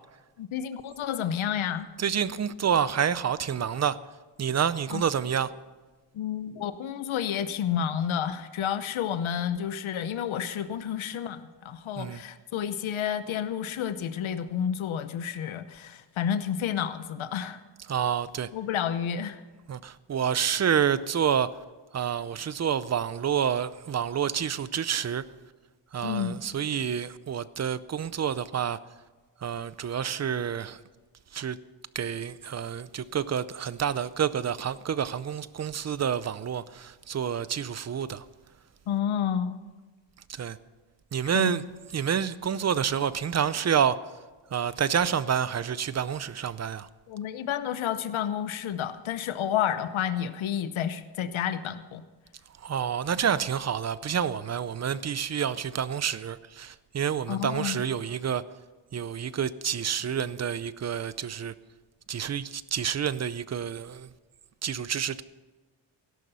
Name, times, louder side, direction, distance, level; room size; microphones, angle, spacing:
voice 1, 0.4-1.9 4.9-5.0 6.1-17.6 18.5-19.4 26.0-26.4 38.9-39.6 41.3-41.6 47.1-52.0 57.3-57.8, left 9 dB, 85° left, 0.9 m, -30 dB
voice 2, 2.0-4.0 4.4-5.5 12.0-12.2 17.9-18.5 19.7-21.5 21.9-25.2 25.9-28.8 29.4-30.8 31.3-31.6 31.9-38.3 40.3-40.6 41.1-41.6 41.9-44.0 44.5-46.9 52.6-58.4 58.9-61.5 62.1-64.1 64.6-65.2, right 8 dB, 35° right, 0.5 m, -28 dB
17.0 x 11.5 x 6.9 m
wide cardioid pair, 155°, 47 cm